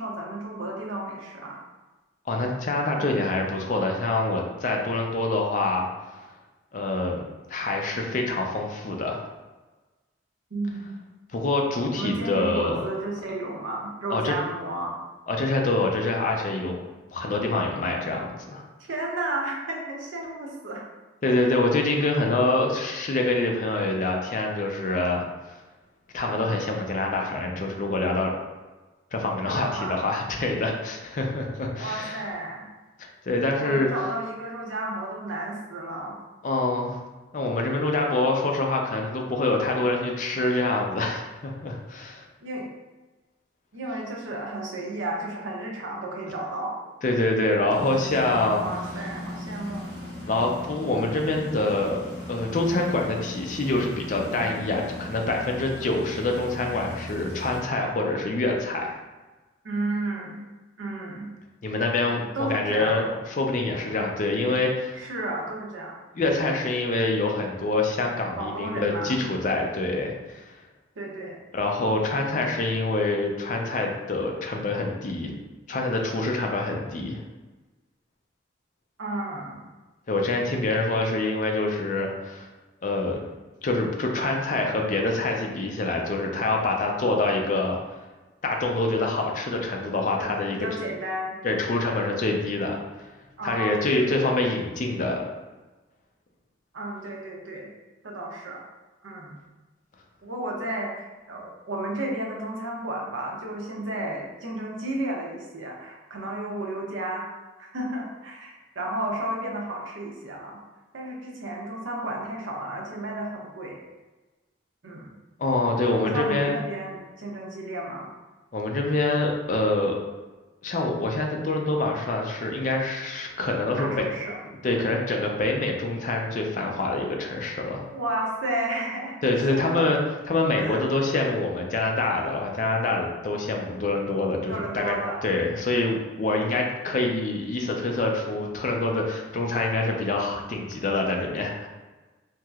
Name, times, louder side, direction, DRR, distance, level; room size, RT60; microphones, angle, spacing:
voice 1, 0.0-1.6 3.0-3.1 10.5-10.8 12.0-15.0 18.8-20.9 29.5-30.1 31.8-32.7 33.5-36.2 42.4-42.7 43.7-46.8 48.5-49.8 59.6-60.4 60.8-61.3 62.3-63.1 64.9-66.0 68.3-69.2 71.0-71.4 72.3-72.5 79.0-79.6 90.2-91.4 93.4-94.3 96.7-97.7 98.0-98.7 99.0-99.3 100.2-107.2 107.6-110.6 110.9-113.8 114.8-115.1 115.9-118.1 123.8-124.4 127.9-129.2 129.5-129.9 130.6-130.8 134.5-135.3, right 1 dB, 85° right, -1 dB, 0.6 m, -32 dB
voice 2, 2.3-6.2 6.7-7.2 7.5-9.2 11.3-12.8 14.1-14.4 15.3-16.8 17.1-18.7 21.2-25.5 26.1-28.3 29.1-32.2 33.0-33.9 36.4-37.0 37.3-42.3 47.0-48.6 50.3-59.0 61.6-65.1 66.1-70.5 71.5-75.3 75.7-77.2 80.1-82.5 82.8-83.2 83.6-87.8 88.4-90.6 91.4-93.1 93.4-95.2 115.4-116.6 118.5-120.0 120.6-124.0 124.6-127.9 129.2-130.0 130.3-134.9 135.2-141.7, left 2 dB, 40° left, 1 dB, 0.4 m, -26 dB
sound 1, 47.7-57.6, left 1 dB, 55° right, 1.1 m, -38 dB
3.0 x 2.8 x 2.3 m, 1.2 s
head